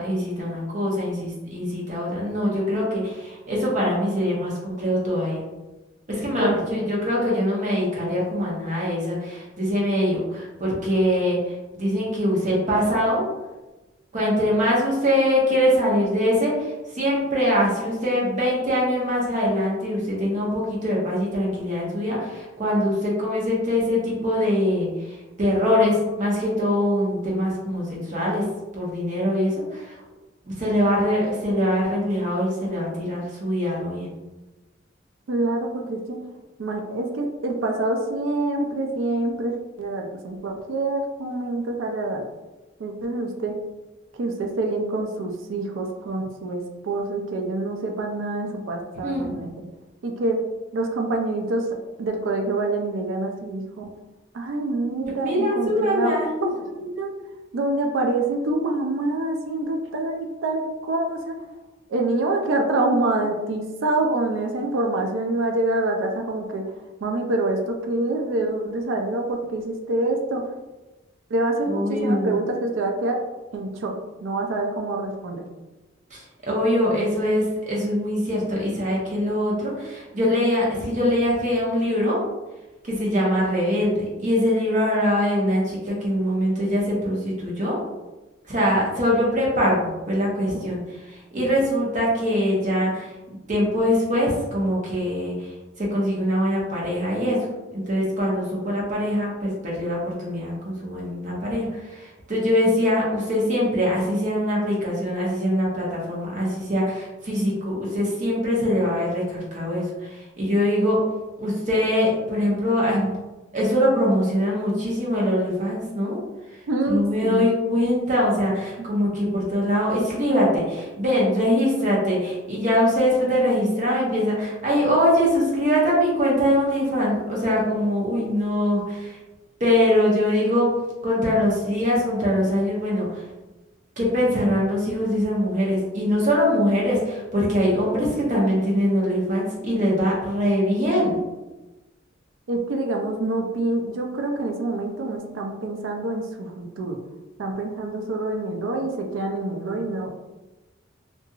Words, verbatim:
insiste a una cosa, insiste, incita a otra. No, yo creo que eso para mí sería más complejo todavía. Es que mejor dicho, yo creo que yo no me dedicaría como a nada de eso, de ese medio, porque dicen que usted el pasado, cu- entre más usted quiere salir de ese, siempre hace usted veinte años más adelante y usted tenga un poquito de paz y tranquilidad en su vida, cuando usted comete ese tipo de, de errores, más que todo en temas como sexuales, por dinero y eso, se le va a re- se le va a reflejado y se le va a tirar su vida a lo bien. Claro, porque es que, ima- es que el pasado siempre, siempre sale a la luz. En cualquier momento sale a la luz. Entonces usted, que usted esté bien con sus hijos, con su esposo, y que ellos no sepan nada de su pasado, Mm. imagínate. Y que los compañeritos del colegio vayan y le digan a su hijo, ay, mira, Mira su encontré una mamá. página donde aparece tu mamá haciendo tal y tal cosa. El niño va a quedar traumatizado con esa información y va a llegar a la casa como que, mami, pero ¿esto qué es? ¿De dónde salió? ¿Por qué hiciste esto? Le va a hacer muchísimas Obvio. preguntas que usted va a quedar en shock, no va a saber cómo responder. Obvio, eso es, eso es muy cierto. ¿Y sabe qué es lo otro? Yo leía, es que yo leía que un libro que se llama Rebelde, y ese libro hablaba de una chica que en un momento ya se prostituyó, o sea, se volvió prepago, fue la cuestión. Y resulta que ella, tiempo después, como que se consiguió una buena pareja y eso. Entonces, cuando supo la pareja, pues perdió la oportunidad con su buena pareja. Entonces yo decía, usted siempre, así sea en una aplicación, así sea en una plataforma, así sea físico, usted siempre se le va a ver recalcado eso. Y yo digo, usted, por ejemplo, ay, eso lo promocionan muchísimo el OnlyFans, ¿no? Yo Mm, me doy sí. cuenta, o sea, como que por todos lados, inscríbate, ven, regístrate, y ya usted después de registrado empieza, ay, oye, suscríbete a mi cuenta de OnlyFans, o sea, como, uy, no, pero yo digo, contra los días, contra los años, bueno, ¿qué pensarán los hijos de esas mujeres? Y no solo mujeres, porque hay hombres que también tienen OnlyFans y les va re bien. Es que, digamos, no pi- yo creo que en ese momento no están pensando en su futuro, están pensando solo en el hoy y se quedan en el hoy, no,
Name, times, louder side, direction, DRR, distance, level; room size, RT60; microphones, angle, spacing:
voice 1, 0.0-5.4 6.1-13.2 14.1-28.4 28.7-30.0 30.4-34.1 49.0-49.3 55.2-56.5 71.7-72.4 76.1-82.2 82.8-87.7 88.5-93.1 93.5-97.4 97.7-111.0 111.4-113.2 113.5-116.2 116.5-116.6 116.9-129.2 129.6-130.7 131.0-133.2 134.0-141.2, equal, 40° right, -5 dB, 0.9 m, -23 dB
voice 2, 6.3-6.7 35.3-36.2 36.6-42.3 42.8-43.6 44.2-49.5 50.0-50.4 50.7-51.7 52.0-53.9 54.3-56.1 56.8-57.1 57.5-61.4 61.9-66.6 67.0-70.4 71.3-73.2 73.5-73.9 74.2-75.4 90.5-90.7 116.7-117.5 142.5-147.0 147.4-150.1, right 2 dB, 80° right, 2 dB, 0.4 m, -26 dB
2.8 x 2.4 x 2.3 m, 1.1 s
head